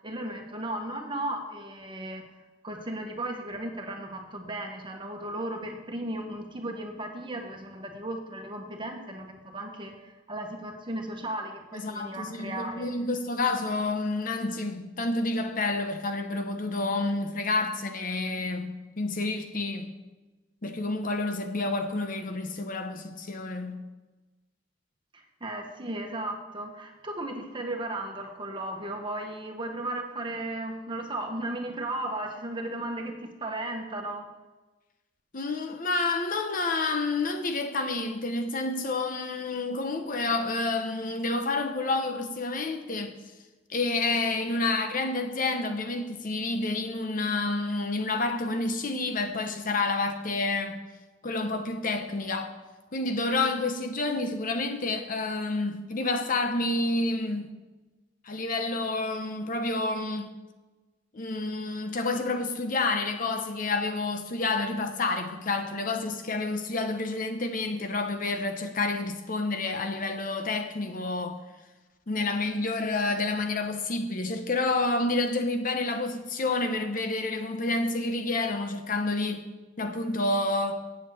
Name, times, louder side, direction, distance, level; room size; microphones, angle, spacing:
voice 1, 0.0-2.2 2.6-12.9 25.1-34.2, right 1 dB, 25° right, 1.4 m, -35 dB
voice 2, 11.7-19.9 20.6-23.8 35.3-43.2 43.7-50.8 51.2-52.5 52.9-57.5 58.2-60.3 61.1-71.4 72.1-79.5 79.8-80.8, left 2 dB, 50° left, 0.9 m, -29 dB
8.2 x 7.3 x 8.4 m
head